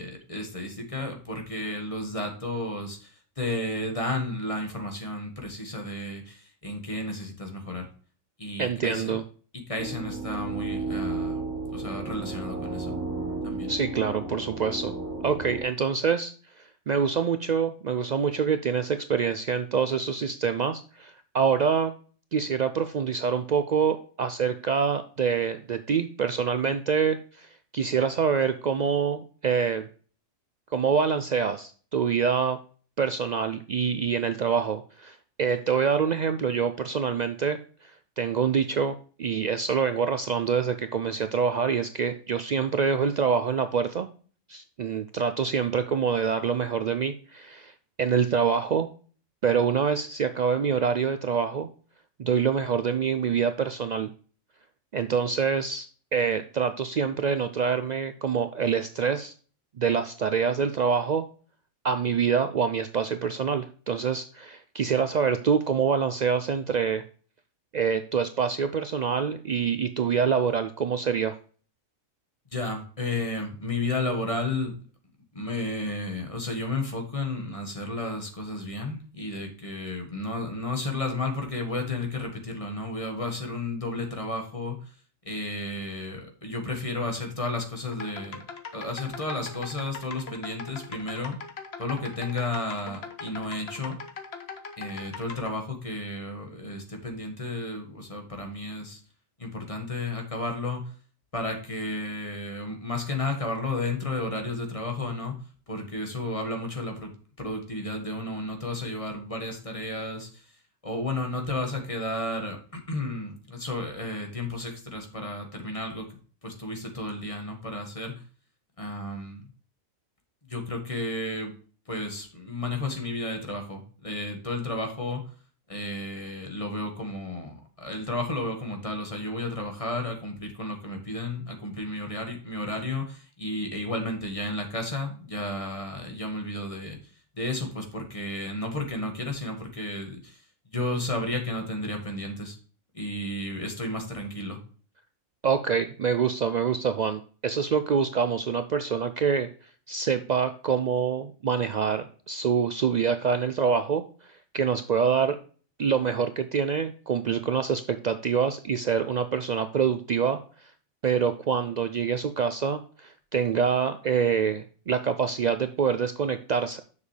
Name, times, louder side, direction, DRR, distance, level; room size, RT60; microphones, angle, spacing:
voice 1, 0.0-7.9 8.4-9.2 9.7-11.4 11.7-12.9 13.4-13.7 72.5-74.7 75.3-84.9 85.2-88.4 88.7-91.4 91.8-94.0 94.8-99.0 99.4-100.9 101.3-105.4 105.7-107.1 107.4-110.5 110.8-116.1 116.4-118.2 118.8-119.4 120.5-121.5 121.9-125.3 125.7-137.0 137.3-140.4 140.7-142.5 142.9-144.6, left 2 dB, 25° left, 3 dB, 1.6 m, -32 dB
voice 2, 8.6-9.2 13.7-15.0 15.2-16.3 16.6-21.9 22.3-29.9 30.7-32.6 33.0-37.9 38.2-44.1 44.5-47.7 48.0-48.9 49.4-51.7 52.2-54.1 54.9-55.9 56.1-59.3 59.8-61.3 61.8-67.0 67.7-71.4 145.4-149.5 149.9-155.4 155.8-160.7 161.0-166.8, right 6 dB, 80° right, 9 dB, 0.3 m, -26 dB
sound 1, 9.8-15.6, right 3 dB, 60° right, 2.3 m, -33 dB
sound 2, 87.9-95.5, left 5 dB, 55° left, 1.3 m, -40 dB
7.3 x 6.4 x 3.3 m, 0.41 s
omnidirectional pair, 1.4 m